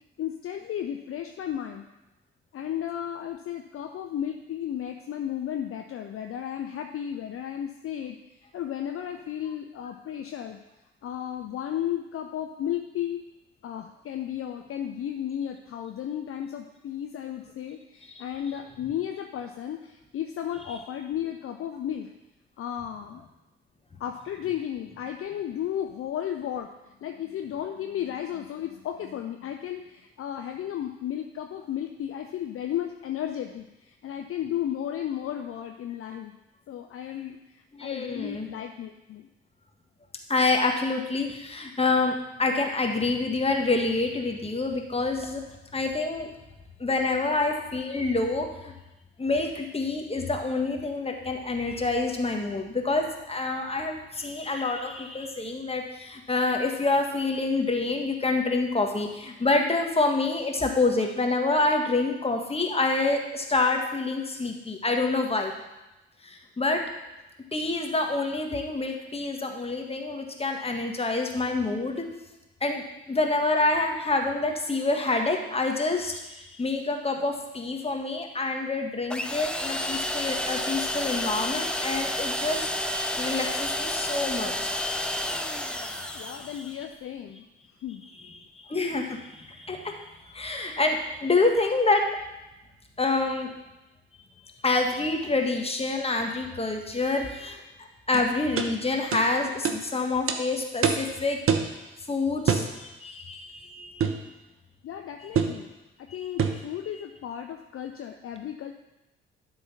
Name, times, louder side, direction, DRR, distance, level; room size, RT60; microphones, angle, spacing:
voice 1, 0.2-1.9 2.5-8.2 8.5-10.6 11.0-13.2 13.6-22.1 22.6-23.2 24.0-36.3 36.7-39.3 86.1-87.5 87.8-88.1 104.8-105.7 106.0-108.7, left 10 dB, 45° left, 5 dB, 0.7 m, -34 dB
voice 2, 37.7-38.5 40.3-45.4 45.7-46.3 46.8-48.7 49.2-65.5 66.2-66.8 67.5-72.1 72.6-82.7 83.2-84.7 85.5-86.5 88.6-90.0 90.2-92.0 93.0-93.5 94.6-101.4 102.1-104.2 106.1-106.2, left 3 dB, 20° left, 3 dB, 1.5 m, -27 dB
sound 1, 79.1-86.7, left 1 dB, 5° left, 0.8 m, -30 dB
sound 2, 98.1-98.2 98.6-98.7 99.1-99.2 99.6-99.8 100.3-100.4 100.8-101.1 101.5-101.7 102.5-102.7 104.0-104.2 105.3-105.6 106.4-106.6, right 6 dB, 45° right, 1.0 m, -25 dB
11.5 x 3.9 x 5.9 m, 0.98 s
figure-of-eight pair, 40°, 30 cm